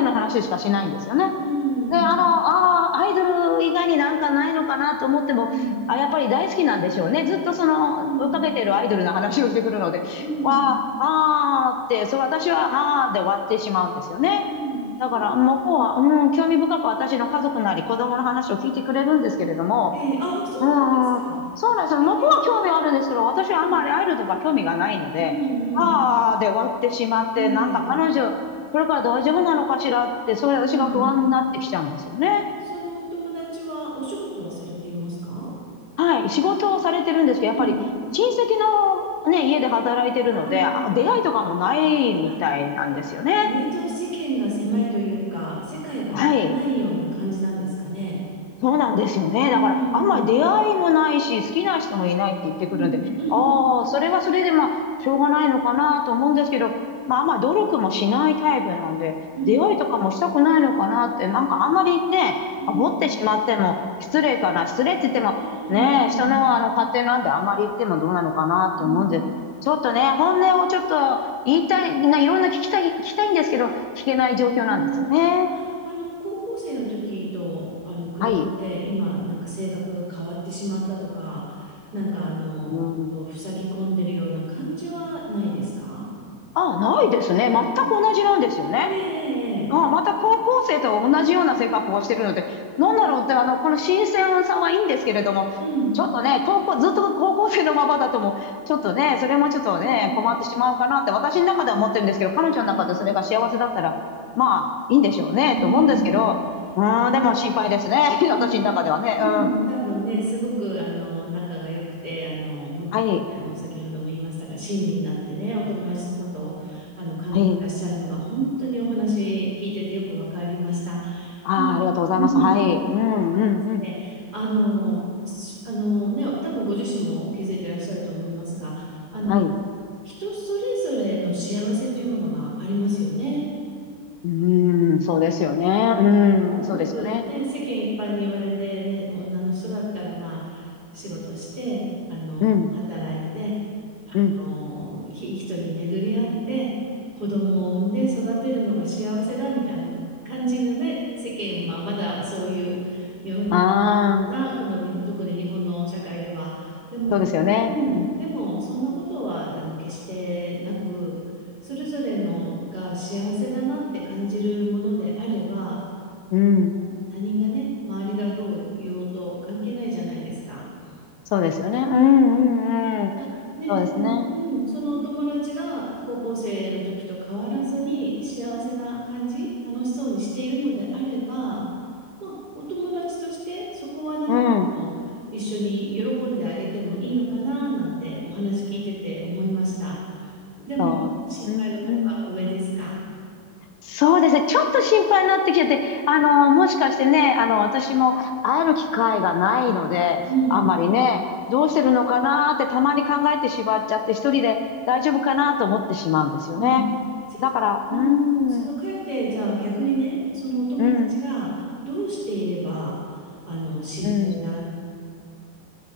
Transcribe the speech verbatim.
な話しかしないんですよね。で、あのあアイドル以外になんかないのかなと思っても、あやっぱり大好きなんでしょうね。ずっとその追っかけてるアイドルの話をしてくるので、わああーってそう私はあーで終わってしまうんですよね。だから向こうは、うん、興味深く私の家族なり子供の話を聞いてくれるんですけれども、えー、あそうなんですか。そうなんですよ。向こうは興味あるんですけど、私はあんまりアイドルとか興味がないので、うん、ああで終わってしまって、なんか彼女これから大丈夫なのかしらって、そういう私が不安になってきちゃうんですよね。そのお友達はお仕事をされていますか？はい、仕事をされてるんですけど、やっぱり親戚の、ね、家で働いてるので出会いとかもないみたいなんですよね。世間が狭いというか、世界がないような感じなんですかね。そうなんですよね。だからあんまり出会いもないし好きな人もいないって言ってくるんで、ああそれはそれでまあしょうがないのかなと思うんですけど、まああんまり努力もしないタイプなんで、出会いとかもしたくないのかなって、なんかあんまりね思ってしまっても失礼かな、失礼って言ってもね人のあの勝手なんであんまり言ってもどうなのかなと思うんで、ちょっとね本音をちょっと言いたいないろんな聞きたい聞きたいんですけど聞けない状況なんですよね。高校生の時とあの比べて、はい、今なんか性格が変わってしまったとか、なんかあの、うん、塞ぎ込んでるような感じはないですか？あ、ないですね。全く同じなんですよね。あ、また高校生と同じような性格をしてるので、なんだろうって、あのこの新鮮さはいいんですけれども、うん、ちょっとね高校ずっと高校生のままだともちょっとねそれもちょっとね困ってしまうかなって私の中では思ってるんですけど、彼女の中でそれが幸せだったらまあいいんでしょうねと思うんですけど、うんでも心配ですね私の中ではね。うん、多分ねすごくあの仲が良くて、あの、はい、先ほども言いましたが親身になってねお友達とあの考えていらっしゃるのが本当にお話聞いててよくわかりました。あ, ありがとうございます。はい。うんうんうん。あのあのね多分ご自身も気づいていらっしゃると思いますが、あの、はい、人それぞれの幸せというものがありますよね。うん、そうですよね。うん、そうですよね。世間一般に言われて、ね、女の人だったらまあ仕事してあの、うん、働いてあの、うん、人に巡り合って子供を産んで育てるのが幸せだみたいな感じのね、世間はまだそういう世の中が特に日本の社会ではでもそうですよね。でもそんなことは決してなく、それぞれのが幸せだなって感じるものであれば、うん、他人がね周りがどう言おうと関係ないじゃないですか。そうですよね。うんうんうん。そうですね。そのお友達が高校生の時と変わらずに幸せな感じ、楽しそうにしているのであれば、まあ、お友達としてそこはなんか、うん、一緒に喜んであげてもいいのかななんてお話聞いてて思いました。でも心配の方が上ですか？そうですね、ちょっと心配になってきてて、あのもしかしてね、あの私も会える機会がないので、うん、あんまりねどうしてるのかなってたまに考えてしまっちゃって、一人で大丈夫かなと思ってしまうんですよね。だから、うん、そのかえってじゃあ逆にね、そのお友達がどうしていれば、うん、あの幸せな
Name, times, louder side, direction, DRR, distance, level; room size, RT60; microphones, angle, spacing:
voice 1, 0.0-1.3 1.9-5.5 5.9-14.4 15.0-20.0 20.6-21.2 21.6-25.3 25.8-28.3 28.7-32.5 36.0-37.7 38.1-43.5 46.1-46.5 48.6-53.0 53.3-56.7 57.1-59.2 59.5-63.8 64.1-65.4 65.7-69.2 69.6-75.5 78.2-78.5 82.6-83.4 86.6-89.0 89.7-95.6 96.0-104.0 104.4-106.4 106.8-109.5 112.9-113.2 117.3-117.6 121.5-123.8 129.3-129.5 134.2-137.2 142.4-142.7 144.1-144.4 153.5-154.3 157.1-158.1 166.3-166.8 171.3-173.1 173.7-174.3 184.3-184.7 190.8-191.1 191.4-192.2 193.8-200.2 200.5-204.6 204.9-206.9 207.4-208.7 210.8-211.1 214.0-214.4, left 8 dB, 85° left, 7 dB, 2.7 m, -20 dB
voice 2, 1.4-2.1 5.5-5.7 8.0-8.4 10.2-10.7 14.4-14.8 15.1-15.4 19.9-20.8 21.2-21.4 22.3-22.5 23.7-23.8 25.2-25.9 27.3-27.9 30.6-31.1 32.7-35.5 37.5-37.7 40.3-40.8 42.3-42.4 42.8-43.0 43.4-48.3 49.5-50.2 52.6-53.5 59.3-59.5 62.6-63.0 65.3-65.8 66.1-66.3 68.7-69.0 74.7-75.1 75.8-82.8 83.1-86.0 87.7-87.8 88.8-89.7 93.0-93.1 95.6-95.9 99.8-100.1 102.6-102.7 105.5-106.2 107.0-107.5 108.3-108.7 109.2-112.9 113.3-121.7 122.1-122.4 123.1-123.2 123.8-125.0 125.3-129.3 130.2-133.5 136.4-140.7 140.9-141.8 142.1-142.4 142.9-143.5 144.1-146.7 147.1-149.9 150.2-153.5 154.2-157.1 157.7-161.1 161.6-165.8 167.1-170.7 171.8-172.1 173.1-181.6 182.2-184.3 184.7-184.9 185.3-190.3 190.6-190.9 191.3-193.0 200.3-200.5 206.5-206.8 207.3-207.5 207.9-208.1 208.6-212.9 213.4-214.6, right 1 dB, 30° right, -6 dB, 2.3 m, -27 dB
14.5 x 12.0 x 4.1 m, 2.3 s
omnidirectional pair, 5.1 m